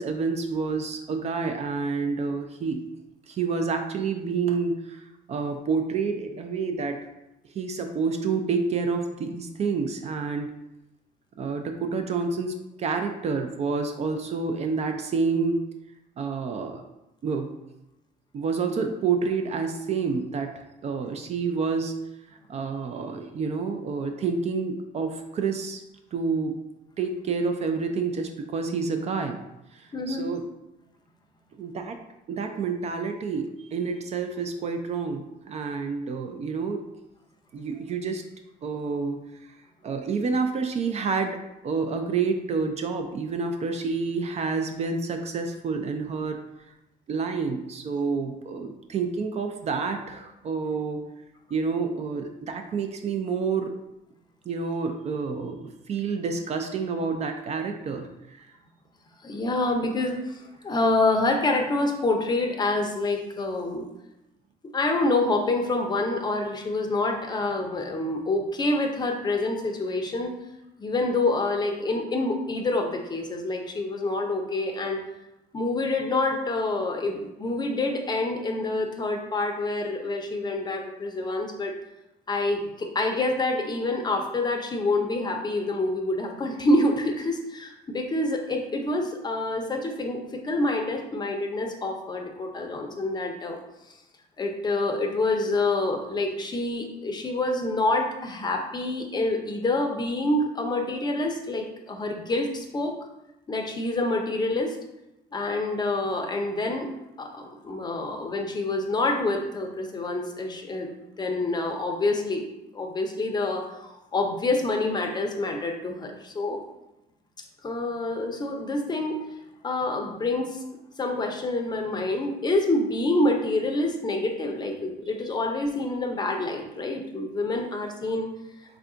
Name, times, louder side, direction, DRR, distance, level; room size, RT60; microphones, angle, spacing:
voice 1, 0.0-2.8 3.3-7.0 7.5-10.5 11.4-15.7 16.2-16.8 17.2-17.5 18.3-22.0 22.3-25.8 26.1-26.6 27.0-29.4 29.7-30.4 31.6-36.9 37.5-38.2 38.6-39.6 39.8-46.4 47.1-51.0 51.5-53.8 54.5-58.5, right 4 dB, 40° right, 5 dB, 0.4 m, -29 dB
voice 2, 29.9-30.3 59.2-63.9 64.7-70.3 70.8-75.0 75.5-81.7 82.3-93.6 94.4-102.9 103.5-104.8 105.3-106.9 107.2-110.9 111.2-112.4 112.7-116.6 117.6-119.2 119.6-120.6 121.0-128.3, left 2 dB, 25° left, 3 dB, 0.5 m, -27 dB
3.4 x 2.4 x 3.7 m, 0.91 s
cardioid pair, 110°, 17 cm